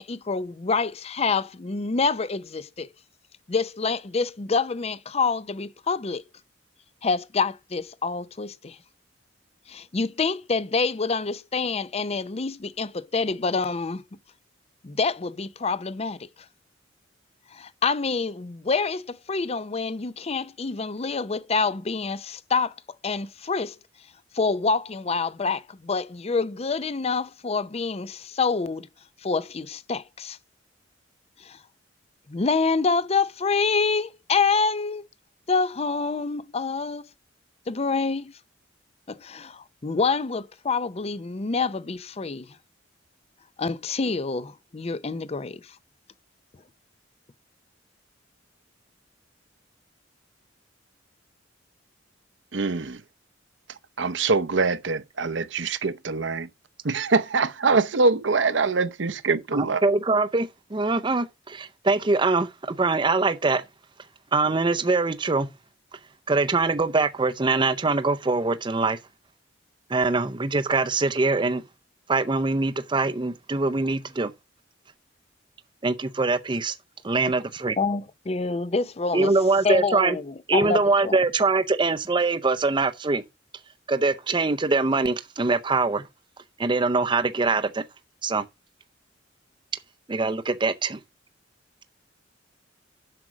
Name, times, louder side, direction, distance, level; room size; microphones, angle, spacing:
voice 1, 0.0-2.9 3.5-6.2 7.0-8.8 9.7-14.0 14.8-16.3 17.5-22.7 23.0-23.8 24.3-28.9 29.2-30.4 31.4-31.6 32.3-35.1 35.5-37.1 37.7-38.3 39.1-42.6 43.6-45.8 77.8-79.3 79.6-81.2, left 4 dB, 30° left, 0.5 m, -27 dB
voice 2, 52.5-53.0 54.0-56.5 56.8-59.8, right 4 dB, 65° right, 0.8 m, -24 dB
voice 3, 59.5-63.6 64.3-65.5 65.9-66.0 66.3-69.0 69.9-71.6 72.1-74.3 75.8-76.8 77.0-77.8 79.1-80.2 80.5-83.2 83.9-86.0 86.6-87.8 88.2-88.4 90.1-91.0, right 3 dB, 25° right, 0.6 m, -23 dB
7.7 x 6.1 x 6.2 m
head